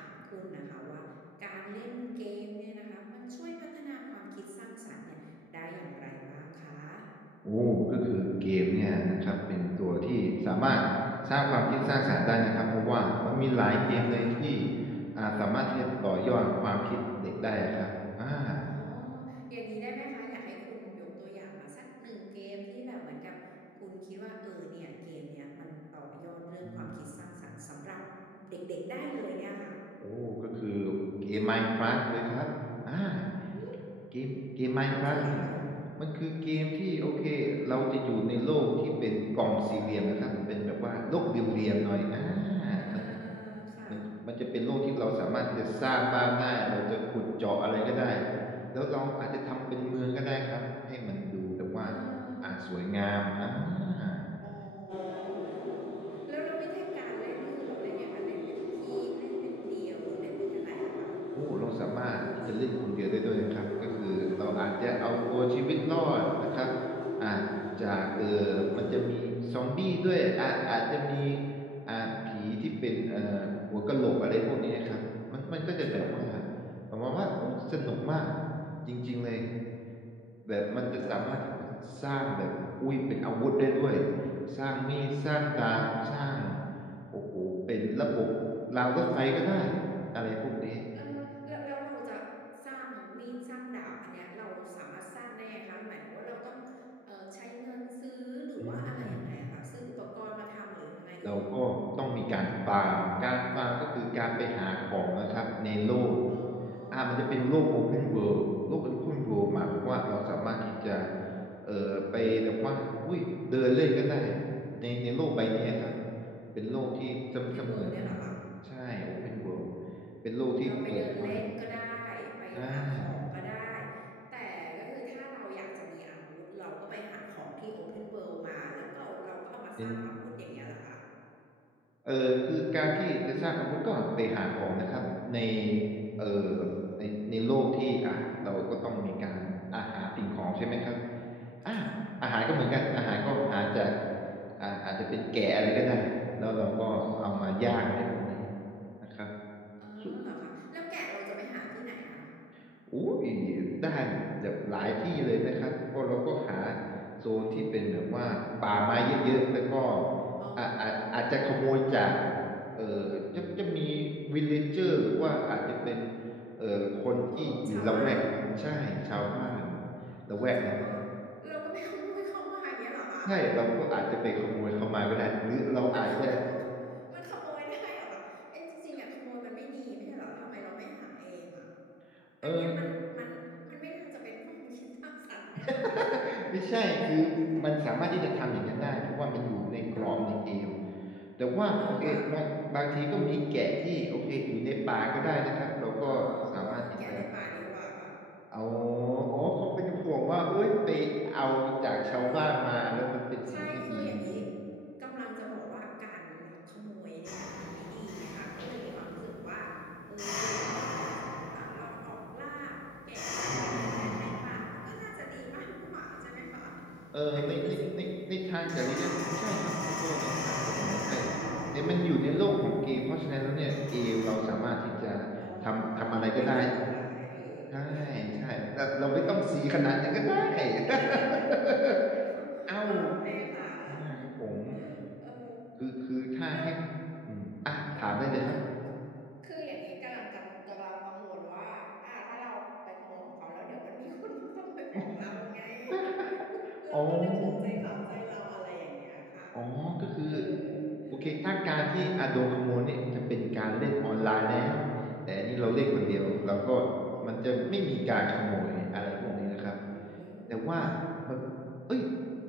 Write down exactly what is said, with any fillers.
ขึ้นนะคะว่าการเล่นเกมเนี่ยนะคะมันช่วยพัฒนาความคิดสร้างสรรค์เนี่ยได้อย่างไรบ้างคะโอ้ก็คือเกมเนี่ยนะครับเป็นตัวที่สามารถสร้างความคิดสร้างสรรค์ได้นะครับเพราะว่ามันมีหลายเกมเลยที่อ่าสามารถที่จะต่อยอดความคิดเด็กได้อะครับอาอ๋ออย่างนี้ได้ไหมคะอยากให้คุณยกตัวอย่างมาสักหนึ่งเกมที่แบบเหมือนกับคุณคิดว่าเออเนี่ยเกมเนี้ยมันต่อยอดเรื่องความคิดสร้างสรรค์สำหรับเด็กๆได้เลยเนี่ยค่ะโอ้ก็คือเกม Minecraft เลยครับอาหือเกมเกม มันคือ Minecraft เนี่ยอะไรคะมันคือเกมที่โอเคเราจะอยู่ในโลกที่เป็นกล่องสี่เหลี่ยมนะครับเป็นแบบว่าโลกเหลี่ยมๆหน่อยอาเอมันอๆๆค่ะมันมันจะเป็นโลกที่เราสามารถที่จะสร้างบ้านได้เราจะขุดเจาะอะไรก็ได้แล้วเราอาจจะทำเป็นเมืองก็ได้ครับให้มันดูแบบว่าเอออ่าสวยงามอาอ๋อแล้วแล้ววิธีการเล่นนี่คือเราเล่นยังไงคะเล่นเป็นทีมเล่นเป็นเดี่ยวหรือเล่นเป็นยังไงอะคะโอ้เราสามารถที่จะเล่นคนเดียวได้ด้วยนะครับก็คือเราอาจจะเอาตัวชีวิตรอดนะครับอ่าจากเอ่อมันจะมีซอมบี้ด้วยอาจอาจจะมีอ่าผีที่เป็นเอ่อหัวกะโหลกอะไรพวกนี้อะครับมันมันก็จะแบบว่าค่ะประมาณว่าโอ้สนุกมากจริงๆเลยแบบมันจะสามารถที่จะสร้างแบบอุ๊ยเป็นอาวุธได้ด้วยสร้างมีดสร้างดาบสร้างโอ้โฮเป็นระบบรางรถไฟก็ได้อะไรพวกนี้ เออแล้วแล้วเราจะสร้างมีดสร้างดาบอันเนี้ยเราสามารถสร้างได้ไงคะหมายถึงว่าเราต้องเอ่อใช้เงินซื้อหรืออืว่าอะไรยังไงมอะคะซื้ออุปกรณ์มาทำหรือยังไงเอ่ยเราก็ต้องมีการฟาร์มการฟาร์มก็คือการไปหาของนะครับในโลกอ๋อามันจะอเป็นโลก Open World โลก Open World หมายความว่าเราสามารถที่จะเอ่อไปแบบว่าอุ๊ยเดินเล่นก็ได้ในในโลกใบนี้อะครับเป็นโลกที่เสเส Open มือน World เนี่ยเหรอคะใช่ Open World เป็นโลกที่เราไปเดินเปิดกว้างเล่นก็ได้ไปอหาของาก็ได้แต่ก็คือถ้าเราอยากจะมีอาวุธเราก็ไปหาของที่ Open World มาแล้วก็เราก็เอามาสเป็น ร้างอาวุธอย่างเงี้ยเหรอคะเอ่อคือการที่จะสร้างอาวุธก็ไปหาของนะครับในเอ่อในในโลกที่อ่าเราก็ต้องมีการอาหาสิ่งของใช่ไหมครับอาค่ะอาหารก็เหมือนกันอาหารก็หาจากอ่าอาจจะเป็นแกะอะไรก็ได้แล้วเราก็อ๋เอามาอย่างอะไรพวกนี้นะครับอ๋อสุเหรอคะแล้วแกะเราจะไปหาที่ไหนคะอุ๊ยได้แบบหลายที่เลยนะครับก็เราก็หาโซนที่เป็นแบบว่าป่าไม้เยอะๆแล้วก็อ๋อาอาจอาจจะขโมยจาก เอ่อจะจะมี villager หรือว่าอาจจะเป็นเอ่อคนเออที่อยู่ชาวบ้านละแวกใช่ชาวบ้านละเอแวกนั้นอชาวบ้านเราก็ไปขโมยเขามาอย่างเงี้ยเหรอคะ ใช่เราก็อาจจะไปขโมยเขามาก็ได้หรือเรามัน อาจจะ มันขโมยได้เหรอคะเอ๊ะจริงๆอะขโมยมันไม่ดีไม่ใช่เหรอทำไมเราไม่หาเองอะเอันเนี้ยมันออ มันมันไม่น่าจะเป็นความคิดสร้างสรรค์ไหมคะ ไม่ใช่คือมันสามารถที่จะทำอย่างนั้นได้เพราะว่ามันอยู่ในกรอบในเกมแต่ว่าโอเคอ้าวเหรอคะบางบางทีก็มีแกะที่โอเคอยู่ในป่าก็ได้นะครับเราก็อ๋อสามารถที่จะแกะในป่าดีกว่าค่ะอ๋ออ๋อเพราะเป็นห่วงว่าเฮ้ยไปเอาจากชาวบ้านมาแล้วมันเป็นสิ่งใช่ไม่ดีคืออย่างงี้กำลังจะบอกว่าการลักขโมยเนี่ยมันไม่ดีไงคะก็เลยมีความรู้สึกว่าเออถ้าสมมุติอะเราออกล่าแกะอะไรอย่างเงี้ยในป่ามันก็น่าจะดีมากกว่าใช่ไหมคะเอออันในในนี้คือสิ่งในในทางจริยธรรมใช่ครับมันก็ในทางกฎหมายใช่แต่มันอยู่ในโลกของเกมเพราะฉะนั้นแล้วเนี่ยเกมเราสามารถที่จะอ๋อทำทำอะไรก็ได้ ไม่มีกฎหมายเออใช่ใช่เราเราไม่ต้องสีขนาดนั้นก็ได้ อ้าวโอเคค่ะอาครับผมเออคือคือถ้าแล้วให้อืมอะถามได้เลยครับคืออย่างงี้กำลังกังกำลังกังวลว่าอาถ้าเราไปขโมยของเขาแล้วเดี๋ยวมันมีคนมาขโมยของเราไงเราอ๋อก็นึกถึงใจเขาใจเราอะไรอย่างเงี้ยค่ะอ๋อก็คือเออโอโอเคถ้าการที่อ่าโดนขโมยเนี่ยจะเป็นการเล่นออนไลน์แล้วแต่อันนี้เราเล่นคนเดียวเราก็มันจะไม่มีการขโมยอะไรพวกนี้นะครับอืแต่ว่ามมันเฮ้ย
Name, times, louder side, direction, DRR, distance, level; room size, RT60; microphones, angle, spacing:
voice 1, 0.0-7.1 13.4-14.4 18.6-28.0 28.3-29.8 33.5-33.8 34.9-35.6 42.8-44.0 51.8-52.5 54.4-61.2 64.8-65.3 75.8-76.2 80.5-81.5 90.9-92.2 92.6-101.4 106.3-107.5 115.6-116.0 117.3-118.4 120.6-131.0 136.3-137.0 141.8-142.0 147.0-148.0 149.8-152.3 160.4-161.7 167.0-168.3 169.1-169.6 170.3-171.1 171.4-173.3 175.9-181.7 182.4-185.6 187.4-188.4 189.9-190.4 191.7-192.4 196.0-198.1 198.5-198.6 201.9-202.5 203.5-204.4 205.0-209.7 210.1-212.8 213.1-216.7 217.3-218.8 220.6-221.6 225.4-228.2 229.2-229.5 231.0-231.4 232.3-234.3 234.7-235.6 235.9-236.2 236.5-236.8 237.9-238.2 238.5-238.6 239.4-246.4 246.6-251.5 255.6-256.7 257.1-258.0 259.9-261.0, right 1 dB, 45° right, -2 dB, 0.9 m, -43 dB
voice 2, 7.4-17.9 18.2-18.7 26.6-26.9 30.0-31.0 31.2-32.5 32.8-33.3 34.1-35.5 36.0-43.1 43.9-52.0 52.4-54.3 61.3-66.7 67.2-67.4 67.8-71.4 71.8-75.0 75.3-76.4 76.9-78.3 78.8-79.5 80.5-81.4 81.9-82.5 82.8-84.1 84.5-86.6 87.1-88.3 88.7-89.8 90.1-90.8 98.6-99.2 101.2-106.2 106.9-111.3 111.6-114.4 114.7-115.9 116.5-118.2 118.7-119.7 120.2-121.4 122.5-123.1 129.8-130.0 132.0-135.8 136.2-136.7 137.0-141.0 141.6-141.9 142.2-143.9 144.6-148.5 149.1-149.3 150.0-150.2 152.9-156.8 157.2-160.1 160.6-162.2 162.7-166.1 166.6-169.8 170.3-170.8 173.3-176.4 182.4-182.7 185.6-190.8 191.1-192.4 192.7-197.2 198.5-204.4 213.5-214.2 217.1-221.2 221.7-226.7 227.7-231.2 231.5-232.3 232.7-233.1 233.9-234.8 235.8-236.7 237.3-238.5 244.9-245.0 245.9-246.3 246.9-247.8 249.5-250.8 251.2-256.9 257.2-259.7 260.5-260.9 261.3-261.4 261.9-262.0, equal, 5° right, -3 dB, 0.5 m, -31 dB
sound 1, 54.9-69.1, left 1 dB, 30° left, 0.8 m, -38 dB
sound 2, 207.3-224.4, left 2 dB, 70° left, 0.5 m, -39 dB
4.6 x 3.0 x 3.5 m, 2.7 s
cardioid pair, 90°, 20 cm